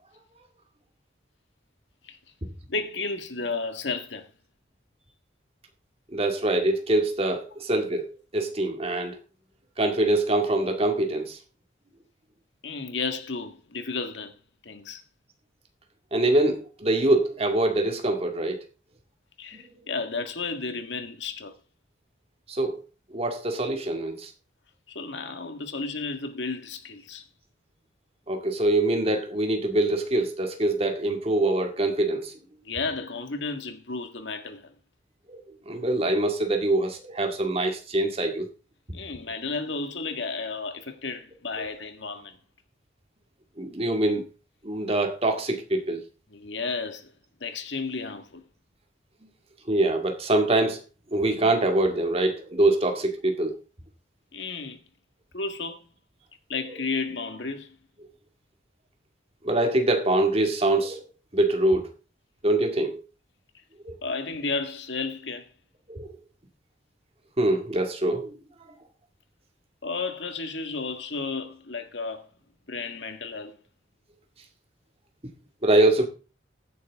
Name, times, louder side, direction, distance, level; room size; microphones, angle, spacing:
voice 1, 2.7-4.3 12.6-14.4 14.6-15.0 19.4-21.5 24.9-27.2 32.6-34.7 38.9-42.4 46.3-47.1 47.4-48.4 54.3-54.8 55.3-55.8 56.5-57.8 64.0-65.5 69.8-72.3 72.7-73.6, left 4 dB, 70° left, 1.7 m, -33 dB
voice 2, 6.1-9.2 9.8-11.4 16.1-18.6 19.5-19.7 22.5-22.8 23.1-24.3 28.3-32.4 35.3-35.4 35.7-38.5 43.6-44.2 44.6-46.0 49.7-50.8 51.1-53.5 59.4-61.0 61.3-61.9 62.4-63.0 63.9-64.0 65.9-66.1 67.4-68.3 75.6-76.0, right 2 dB, 30° right, 2.0 m, -24 dB
16.0 x 9.5 x 3.6 m
head